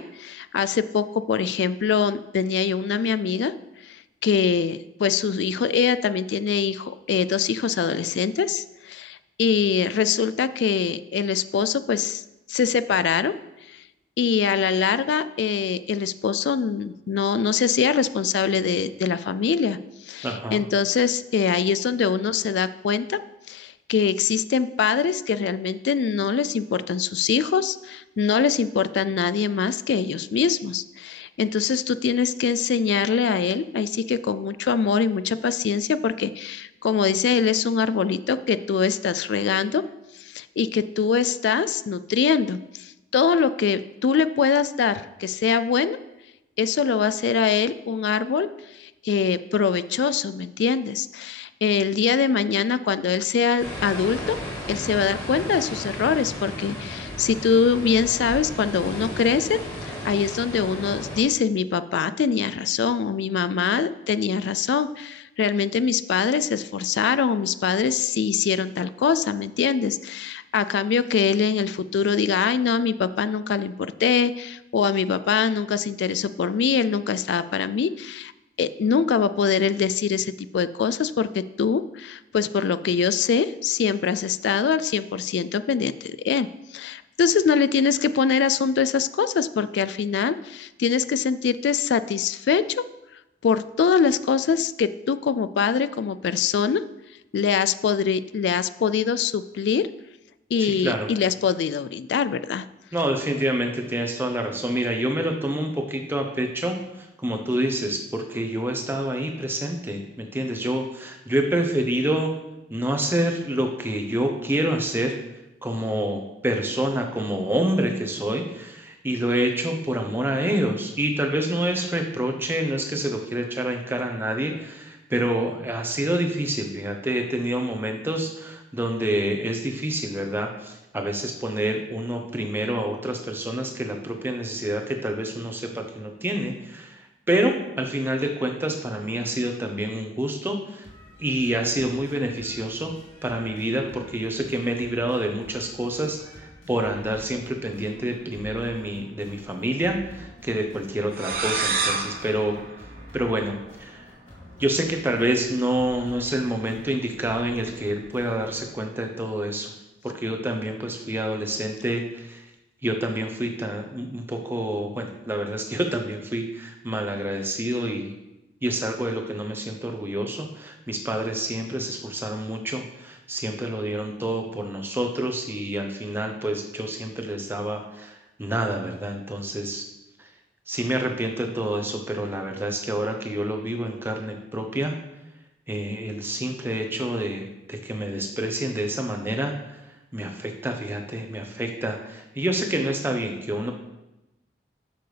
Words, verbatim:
Hace poco, por ejemplo, tenía yo una mi amiga que pues su hijo, ella también tiene hijo, eh, dos hijos adolescentes y resulta que el esposo pues se separaron y a la larga eh, el esposo no, no se hacía responsable de, de la familia. Ajá. Entonces eh, ahí es donde uno se da cuenta que existen padres que realmente no les importan sus hijos, no les importa nadie más que ellos mismos. Entonces tú tienes que enseñarle a él, ahí sí que con mucho amor y mucha paciencia, porque como dice, él es un arbolito que tú estás regando y que tú estás nutriendo. Todo lo que tú le puedas dar que sea bueno, eso lo va a hacer a él un árbol eh, provechoso, ¿me entiendes? El día de mañana, cuando él sea adulto, él se va a dar cuenta de sus errores, porque si tú bien sabes, cuando uno crece, ahí es donde uno dice, mi papá tenía razón o mi mamá tenía razón. Realmente mis padres se esforzaron o mis padres sí hicieron tal cosa, ¿me entiendes? A cambio que él en el futuro diga, ay no, a mi papá nunca le importé o a mi papá nunca se interesó por mí, él nunca estaba para mí. Eh, nunca va a poder él decir ese tipo de cosas porque tú, pues por lo que yo sé, siempre has estado al cien por ciento pendiente de él. Entonces no le tienes que poner asunto a esas cosas porque al final tienes que sentirte satisfecho por todas las cosas que tú como padre, como persona, le has, podri- le has podido suplir y, sí, claro. y le has podido brindar, ¿verdad? No, definitivamente tienes toda la razón. Mira, yo me lo tomo un poquito a pecho, como tú dices, porque yo he estado ahí presente, ¿me entiendes? Yo, yo he preferido no hacer lo que yo quiero hacer como persona, como hombre que soy, y lo he hecho por amor a ellos. Y tal vez no es reproche, no es que se lo quiera echar en cara a nadie, pero ha sido difícil, fíjate, he tenido momentos donde es difícil, ¿verdad? A veces poner uno primero a otras personas que la propia necesidad que tal vez uno sepa que no tiene. Pero al final de cuentas para mí ha sido también un gusto y ha sido muy beneficioso para mi vida porque yo sé que me he librado de muchas cosas por andar siempre pendiente primero de mi, de mi familia que de cualquier otra cosa. Entonces, pero, pero bueno, yo sé que tal vez no, no es el momento indicado en el que él pueda darse cuenta de todo eso, porque yo también pues fui adolescente, yo también fui tan, un poco, bueno, la verdad es que yo también fui malagradecido y, y es algo de lo que no me siento orgulloso. Mis padres siempre se esforzaron mucho, siempre lo dieron todo por nosotros y al final pues yo siempre les daba nada, ¿verdad? Entonces sí me arrepiento de todo eso, pero la verdad es que ahora que yo lo vivo en carne propia, eh, el simple hecho de, de que me desprecien de esa manera me afecta, fíjate, me afecta. Y yo sé que no está bien que uno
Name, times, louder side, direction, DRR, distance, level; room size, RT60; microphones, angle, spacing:
voice 1, 0.0-3.5 3.9-4.0 4.2-12.2 12.5-13.3 14.2-19.8 20.1-23.2 23.5-39.8 40.3-46.0 46.6-48.5 48.8-54.4 54.7-78.3 78.6-86.5 86.7-92.8 93.4-96.8 97.3-99.9 100.5-102.6, left 6 dB, 85° left, 15 dB, 0.3 m, -23 dB
voice 2, 20.2-20.6 100.6-101.1 102.9-112.3 112.7-115.2 115.6-140.9 141.2-142.9 143.2-152.6 153.1-154.1 154.6-159.7 160.0-162.5 162.8-168.1 168.6-179.9 180.2-180.3 180.7-184.9 185.7-189.8 190.1-193.7, right 1 dB, 15° right, 3 dB, 0.9 m, -27 dB
sound 1, 53.6-61.2, equal, 25° left, 2.7 m, -34 dB
sound 2, 140.8-158.8, left 1 dB, 40° left, 2.7 m, -48 dB
sound 3, 151.1-153.7, right 4 dB, 55° right, 0.9 m, -29 dB
10.5 x 6.8 x 3.3 m, 0.94 s
head